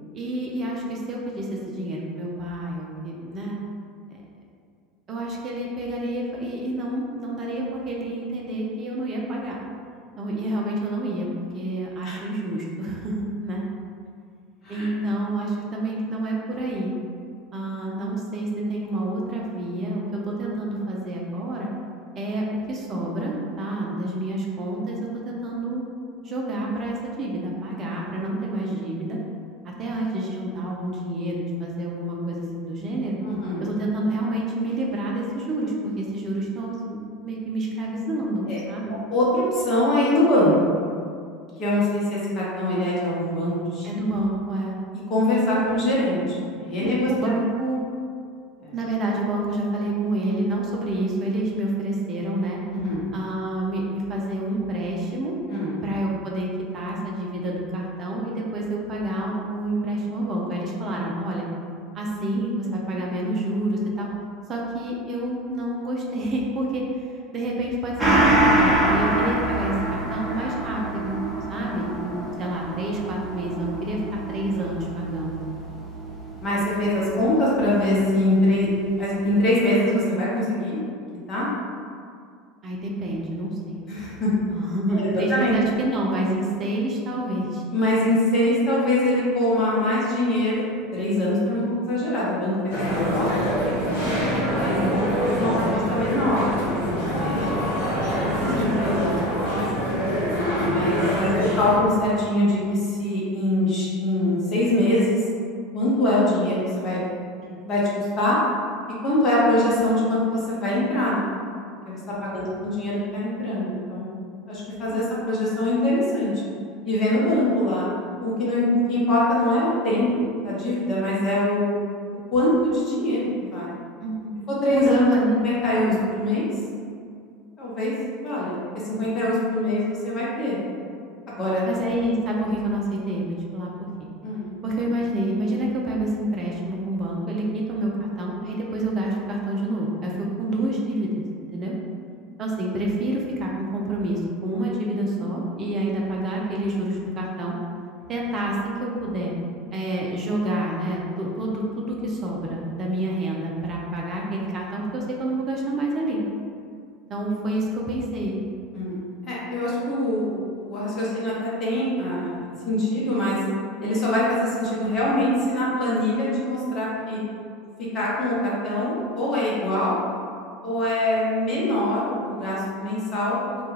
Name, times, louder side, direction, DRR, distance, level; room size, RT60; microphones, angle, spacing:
voice 1, 0.1-3.6 5.1-9.6 10.2-11.3 11.5-13.7 14.7-16.9 17.5-21.7 22.2-25.0 25.3-25.8 26.2-29.2 29.6-33.2 33.6-37.0 37.2-38.9 43.8-44.8 45.5-45.7 46.8-47.9 48.7-52.6 53.1-55.3 55.8-56.5 56.7-61.5 61.9-64.1 64.5-66.8 67.3-71.2 71.5-75.4 82.6-83.8 84.5-87.6 94.7-95.6 101.2-101.5 112.2-112.6 114.9-115.1 124.0-124.3 124.7-125.3 125.9-126.0 131.7-134.1 134.6-141.8 142.4-147.6 148.1-149.3 149.7-156.2 157.1-158.4, right 1 dB, 35° right, -2 dB, 0.4 m, -28 dB
voice 2, 33.2-33.6 38.4-38.6 39.1-40.7 41.6-43.9 45.1-47.1 48.6-48.7 52.7-53.0 55.5-55.8 76.4-78.7 79.0-80.8 81.3-81.5 83.9-84.3 84.9-85.5 87.7-90.6 90.9-94.2 94.5-94.8 95.4-97.4 98.0-100.3 100.7-105.2 105.7-107.0 107.5-108.4 109.0-111.3 111.9-116.3 116.8-117.9 118.2-121.8 122.3-123.7 124.5-125.1 125.4-126.5 127.6-127.9 128.2-128.6 128.8-130.6 131.3-131.6 134.2-134.5 158.7-158.9 159.2-163.4 163.8-167.2 167.9-170.0 170.6-173.5, left 1 dB, 40° left, -6 dB, 0.9 m, -23 dB
Gong, 68.0-77.0 77.3-77.4, right 1 dB, 5° right, 0.7 m, -25 dB
sound 1, 92.7-101.8, equal, 75° left, 0.8 m, -25 dB
2.3 x 2.2 x 3.1 m, 2.2 s
figure-of-eight pair, 75°, 0 cm